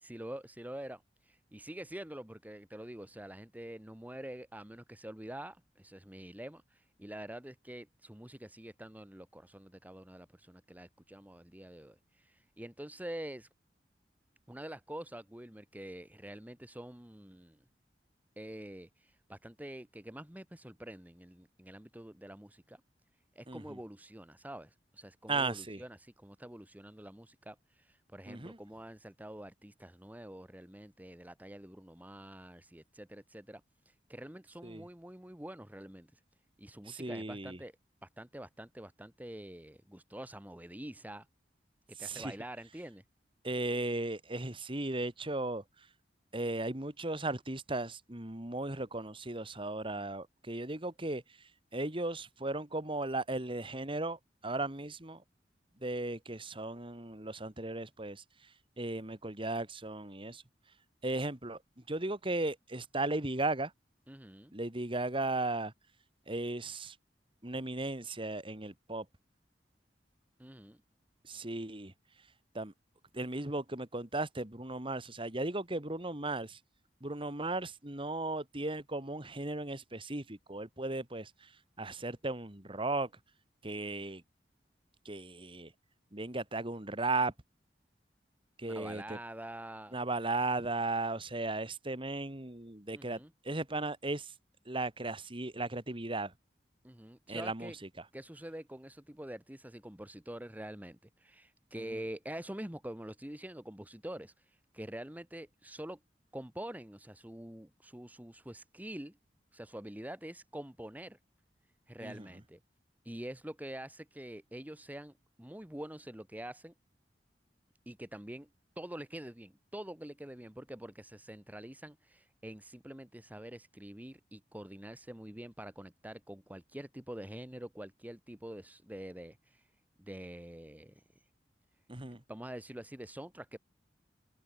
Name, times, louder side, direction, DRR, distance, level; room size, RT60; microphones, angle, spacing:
voice 1, 0.0-13.5 14.5-17.6 18.4-22.8 23.3-36.1 36.6-37.7 38.0-41.3 42.0-43.0 64.1-64.5 70.4-70.8 88.6-90.0 92.9-93.3 96.8-97.7 98.1-106.0 106.3-109.2 109.5-111.2 111.9-112.6 113.0-116.7 117.8-118.5 118.7-129.6 130.0-131.0 132.3-133.6, right 1 dB, 10° right, 1.6 m, -46 dB
voice 2, 23.5-23.8 25.3-25.8 28.3-28.6 34.6-34.8 36.9-37.6 42.0-42.3 43.4-45.6 46.3-51.2 51.7-55.2 55.8-58.2 58.8-60.4 61.0-61.6 61.9-63.7 64.5-65.7 66.3-66.9 67.4-69.1 71.2-71.9 72.5-72.7 73.1-76.6 77.0-81.3 81.8-83.1 83.6-84.2 85.0-85.7 86.1-87.3 88.6-89.2 89.9-94.3 94.7-96.3 97.3-97.7 101.8-101.9 112.0-112.3 131.9-132.2, right 2 dB, 30° right, 2.6 m, -36 dB
open air
head